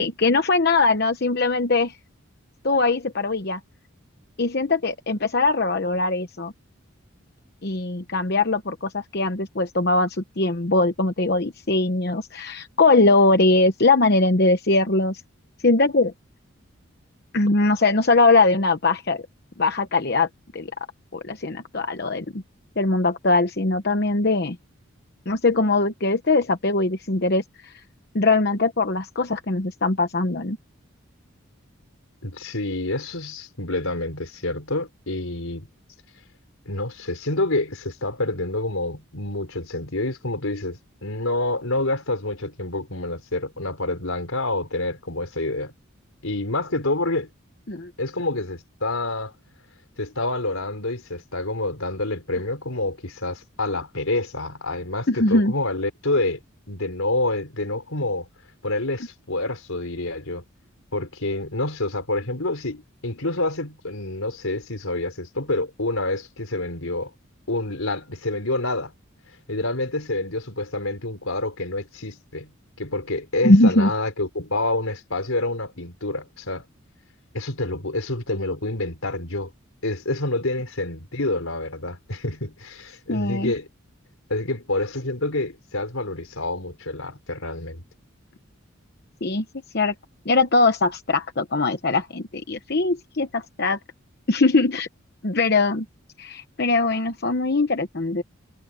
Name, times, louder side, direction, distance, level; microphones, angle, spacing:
voice 1, 0.0-2.0 2.6-3.6 4.4-6.5 7.6-15.2 15.6-16.1 17.3-19.2 19.6-20.3 20.5-20.7 21.1-22.4 22.8-24.6 25.3-27.8 28.1-30.6 47.7-47.9 55.1-55.5 73.4-73.9 83.1-83.5 89.2-89.4 89.7-89.9 90.2-93.8 94.3-94.9 95.2-95.9 96.2-98.2, left 3 dB, 50° left, 1.0 m, -21 dB
voice 2, 32.2-35.7 36.7-45.7 46.2-47.3 48.0-49.3 50.0-56.4 56.7-58.3 58.6-60.4 60.9-67.1 67.5-68.9 69.5-72.5 72.8-76.6 77.3-79.5 79.8-83.7 84.3-87.8, left 2 dB, 80° left, 4.1 m, -27 dB
head